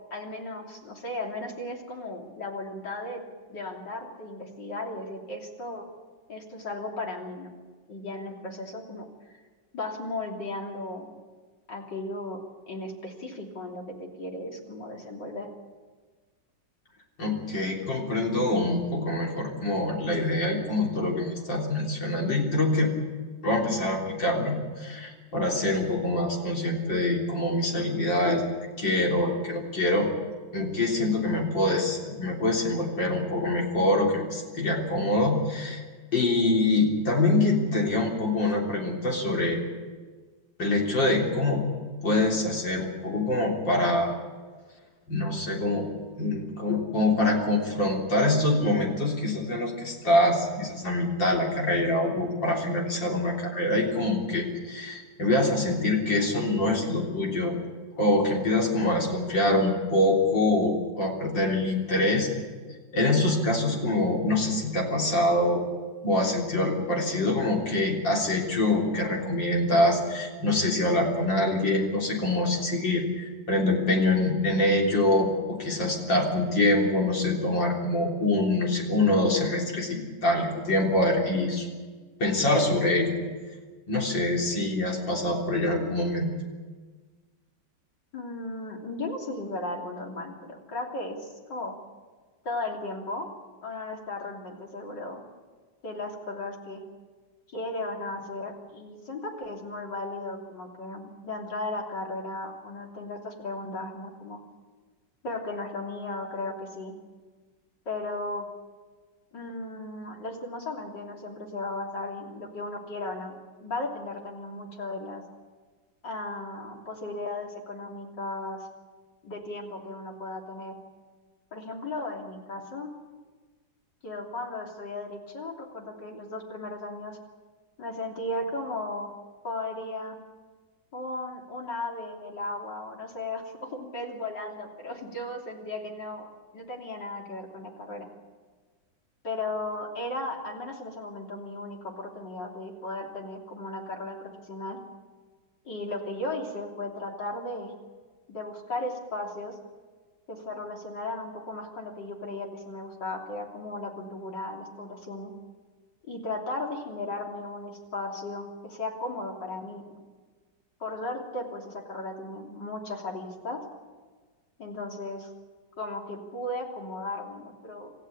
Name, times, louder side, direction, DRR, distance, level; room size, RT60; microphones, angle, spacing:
voice 1, 0.1-3.2 3.5-5.9 6.3-7.5 7.9-9.1 9.7-11.2 11.7-15.5 88.1-91.8 92.4-93.3 93.6-95.2 95.8-96.8 97.5-104.4 105.2-107.0 107.9-108.5 109.3-113.3 113.6-115.2 116.0-118.7 119.2-120.8 121.5-122.9 124.0-127.2 127.8-129.1 129.4-130.2 130.9-136.3 136.5-138.1 139.2-144.8 145.7-147.7 148.3-149.6 150.3-155.3 156.0-159.9 160.8-163.6 164.6-165.3 165.8-167.9, left 2 dB, 75° left, 0 dB, 3.8 m, -36 dB
voice 2, 17.2-22.9 23.4-30.1 30.5-35.8 36.1-39.6 40.6-41.6 42.0-44.2 45.1-45.9 46.2-57.6 58.0-62.3 62.9-65.7 66.0-81.7 82.2-83.1 83.9-86.3, left 2 dB, 90° left, 0 dB, 4.3 m, -25 dB
27.0 x 15.0 x 8.6 m, 1.4 s
omnidirectional pair, 2.0 m